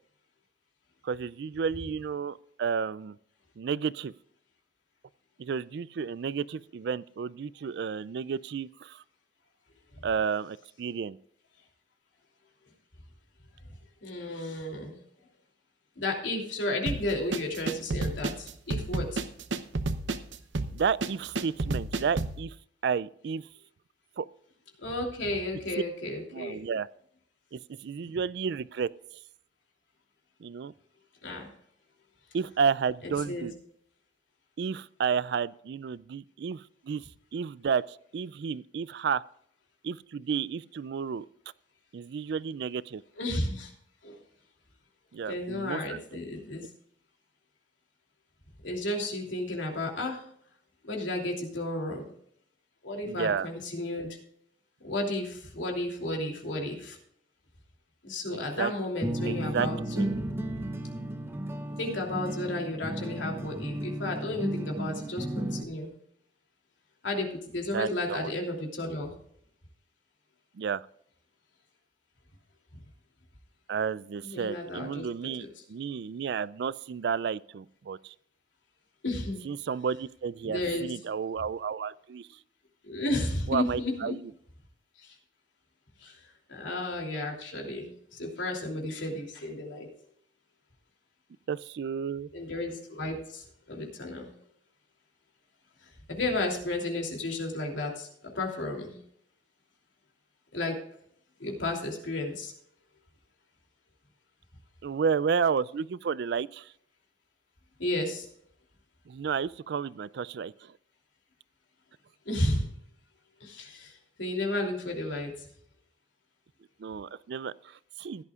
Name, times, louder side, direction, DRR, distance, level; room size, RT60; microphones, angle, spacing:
voice 1, 1.0-3.2 3.6-4.1 5.4-9.0 10.0-11.2 20.7-22.5 22.8-23.5 24.2-24.3 26.3-26.9 27.5-28.9 30.4-30.7 32.3-33.5 34.6-39.2 39.8-41.3 41.9-43.0 45.1-46.0 53.0-53.5 58.3-58.7 59.3-60.0 67.7-68.3 70.5-70.9 73.7-78.1 79.4-82.3 83.5-84.2 91.5-92.3 104.8-106.7 109.1-110.7 116.8-118.2, right 6 dB, 60° right, 20 dB, 0.3 m, -31 dB
voice 2, 14.0-15.0 16.0-19.2 24.8-26.6 28.0-28.1 31.2-31.5 33.0-33.5 43.2-43.7 44.0-44.2 45.3-46.7 48.6-50.2 50.8-52.1 52.8-54.2 54.8-57.0 58.0-60.1 60.6-60.7 61.8-65.9 67.0-69.1 72.7-72.8 74.2-75.1 79.0-79.4 80.4-80.9 82.8-84.2 85.0-85.1 86.0-89.9 92.3-94.3 95.8-99.0 100.5-100.8 101.4-102.5 107.8-108.3 112.2-112.7 113.4-115.3, left 2 dB, 90° left, 0 dB, 2.9 m, -33 dB
sound 1, 16.9-22.4, right 3 dB, 80° right, 0.8 m, -31 dB
sound 2, 59.0-65.6, right 1 dB, 15° right, 0.7 m, -34 dB
16.0 x 11.0 x 2.4 m, 0.68 s
head